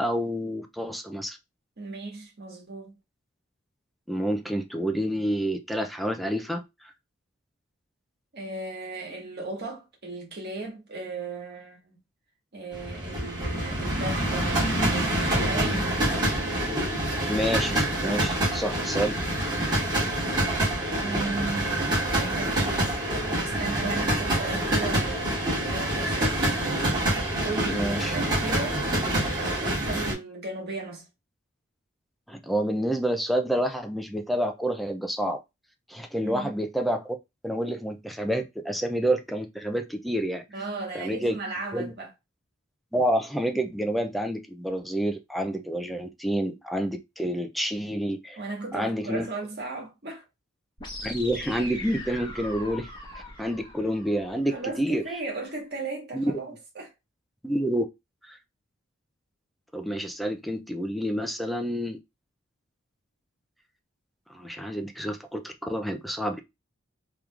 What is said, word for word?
او طاسة مثلا. ماشي مظبوط. ممكن تقولي لي ثلاث حيوانات أليفة؟ آه القطط، الكلاب، آه آه ال- البطة، الأرانب. ماشي ماشي، صح، سهل. مم، استنى بقى نفكر كده بالراحة شوية. قول ماشي. أمريكا، أمريكا الجنوبية مثلا. هو بالنسبة للسؤال ده الواحد مش بيتابع كورة هيبقى صعب، لكن الواحد مم. بيتابع كورة ممكن أقول لك منتخبات، الأسامي دول كمنتخبات كتير يعني. اه ده في أمريكا اسم ملعبك الجنوبية، بقى. اه أمريكا الجنوبية أنت عندك البرازيل، عندك الأرجنتين، عندك تشيلي، وانا كنت عندك مفكرة مين؟ سؤال صعب. عندك مين تاني ممكن أقوله لك؟ عندك كولومبيا، عندك خلاص كتير. كفاية، قلت التلاتة خلاص. كتير. طب ماشي، اسالك انت، قولي لي مثلا، أنا مش عايز اديك سؤال في كرة القدم هيبقى صعب.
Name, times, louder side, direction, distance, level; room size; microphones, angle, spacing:
voice 1, 0.0-1.4 4.1-6.9 17.3-19.2 27.7-28.1 32.3-35.4 35.9-37.2 37.4-40.4 40.9-41.4 41.7-41.9 42.9-48.4 48.7-49.3 51.0-52.9 53.4-55.0 56.1-56.3 57.4-57.9 58.2-58.4 59.7-62.0 64.3-66.4, equal, ahead, 0.4 m, -28 dB
voice 2, 1.8-2.9 8.3-12.0 12.5-16.0 20.9-21.7 22.1-23.0 23.3-26.4 27.4-28.9 29.4-31.0 36.2-36.5 40.5-42.1 48.4-50.2 54.5-56.9, right 3 dB, 55° right, 1.6 m, -36 dB
sound 1, 12.7-30.1, right 1 dB, 25° right, 1.9 m, -26 dB
sound 2, 50.8-54.8, left 1 dB, 25° left, 1.1 m, -40 dB
3.7 x 3.0 x 2.4 m
head